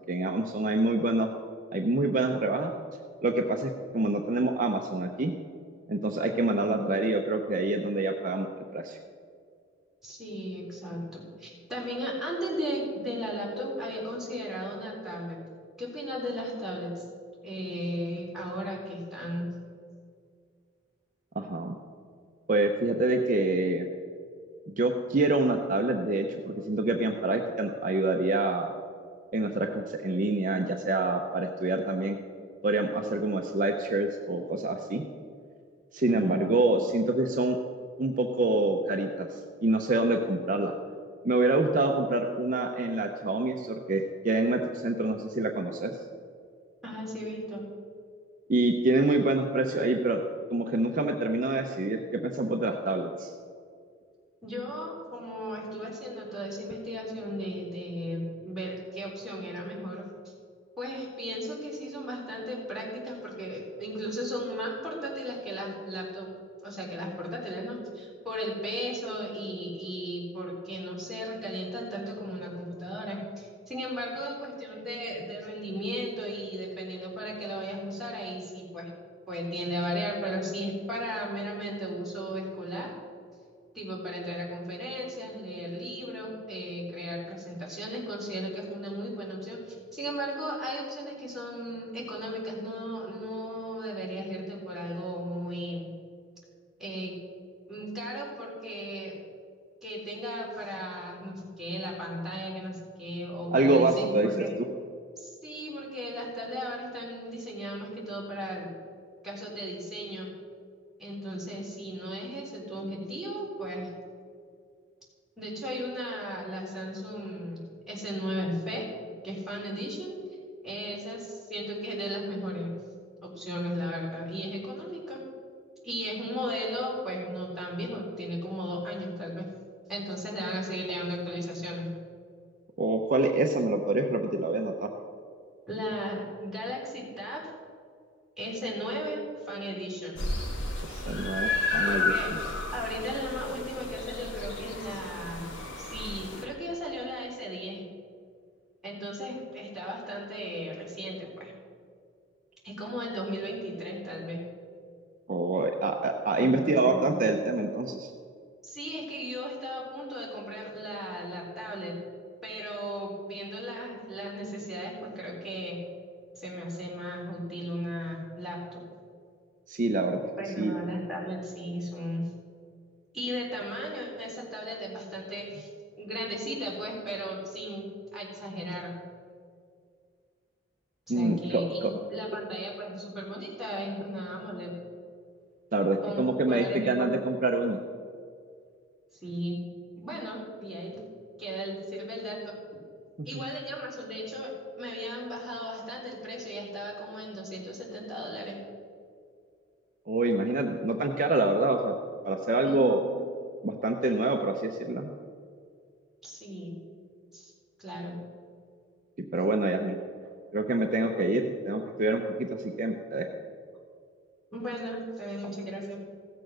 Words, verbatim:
que en Amazon hay muy buenos, hay muy buenas rebajas. Lo que pasa es que como no tenemos Amazon aquí, entonces hay que mandarla a traer y yo creo que ahí es donde ya pagamos el precio. Sí, exacto. También antes de, de la laptop había considerado una tablet. ¿Qué opinas de las tablets eh, ahora que están? Ajá. Pues fíjate de que yo quiero una tablet, de hecho, porque siento que bien práctica nos ayudaría en nuestras clases en línea, ya sea para estudiar también. Podríamos hacer como slideshows o cosas así. Sin embargo, siento que son un poco caritas y no sé dónde comprarla. Me hubiera gustado comprar una en la Xiaomi Store que queda en Metrocentro, no sé si la conoces. Ah, sí, he visto. Y tienen muy buenos precios ahí, pero como que nunca me termino de decidir. ¿Qué pensás vos de las tablets? Yo, como estuve haciendo toda esa investigación de, de ver qué opción era mejor, pues pienso que sí son bastante prácticas porque incluso son más portátiles que las laptops, o sea, que las portátiles, ¿no? Por el peso y, y porque no se recalientan tanto como una computadora. Sin embargo, en cuestión de, de rendimiento y dependiendo para qué la vayas a usar, ahí sí, pues, pues tiende a variar, pero si es para meramente uso escolar, tipo para entrar a conferencias, leer libros, eh, crear presentaciones, considero que es una muy buena opción. Sin embargo, hay opciones que son económicas, no, no deberías irte por algo muy eh, mm, caro porque que tenga para no sé qué, la pantalla, que no sé qué, o como Algo dicen, básico, dices porque tú. sí, porque las tablets ahora están diseñadas más que todo para casos de diseño. Entonces, si no es ese tu objetivo, pues de hecho, hay una, la Samsung S nueve F, que es Fan Edition. Esa siento que es de las mejores opciones, la verdad. Y es económica. Y es un modelo, pues, no tan viejo. Tiene como dos años, tal vez. Entonces le van a seguir llegando actualizaciones. ¿O cuál es esa? ¿Me lo podrías repetir? La voy a anotar. La Galaxy Tab S nueve Fan Edition. Esa no es Fan Porque Edition. ahorita la más última que salió creo que es la... Sí, creo que ya salió la S diez. Entonces está bastante reciente, pues. Es como el dos mil veintitrés, tal vez. O, ha, ha- ha investigado Sí. bastante del tema entonces. Sí, es que yo estaba a punto de comprar la, la tablet, pero viendo las, las necesidades, pues creo que se me hace más útil una laptop. Sí, la verdad es que Pero sí. las tablets sí son... Y de tamaño, esa tablet es bastante grandecita, pues, pero sin exagerar. O sea Mm, que... co- Y co- la pantalla, pues, es súper bonita, es una AMOLED la verdad es que con como que me diste colores ganas de igual. comprar una. Sí, bueno, y ahí queda el, sirve el dato. Igual en Amazon, de hecho, me habían bajado bastante el precio, ya estaba como en doscientos setenta dólares. O imagínate, no tan cara la verdad, o sea, para hacer algo Ujú. bastante nuevo, por así decirlo. Sí, claro. Sí, pero bueno, Yasmin, creo que me tengo que ir, tengo que estudiar un poquito, así que te dejo. Bueno, también muchas gracias.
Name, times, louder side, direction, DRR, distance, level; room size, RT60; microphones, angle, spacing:
voice 1, 0.1-1.3 1.7-2.7 3.2-5.4 5.9-9.0 21.4-21.8 22.5-23.9 24.7-28.7 29.3-32.2 32.6-35.0 35.9-37.6 38.0-40.7 41.2-46.0 48.5-50.2 50.5-53.3 103.5-104.4 132.8-134.9 140.8-142.4 155.3-158.1 169.7-170.2 170.6-170.7 181.1-181.9 185.7-187.8 193.2-193.3 200.1-201.9 202.2-203.0 203.6-205.1 209.3-210.0 210.5-213.3, right 2 dB, 45° right, 4 dB, 0.6 m, -27 dB
voice 2, 10.0-15.4 15.8-17.0 17.4-19.5 36.1-36.4 46.8-47.6 54.4-60.3 60.8-66.3 66.6-78.9 79.3-82.9 83.7-95.9 96.8-97.1 97.7-99.2 99.8-104.5 105.2-108.7 109.2-110.3 111.0-113.9 115.4-117.6 117.9-118.9 119.2-120.2 120.6-122.7 123.2-125.2 125.8-129.5 129.9-131.9 135.7-137.4 138.4-140.2 141.9-142.3 142.7-145.5 145.8-147.8 148.8-151.5 152.6-154.4 156.4-157.2 158.6-161.9 162.4-165.8 166.4-168.8 170.4-172.3 173.1-175.7 176.0-177.8 178.1-178.9 181.1-184.7 186.0-187.2 189.2-189.6 190.0-191.0 191.4-192.6 193.3-194.5 194.8-198.6 202.6-203.2 206.2-206.7 207.3-207.5 207.8-208.1 214.5-216.0, equal, ahead, -6 dB, 3.7 m, -36 dB
sound 1, 140.2-146.4, left 3 dB, 85° left, 1.6 m, -32 dB
16.0 x 6.9 x 6.3 m, 2.2 s
head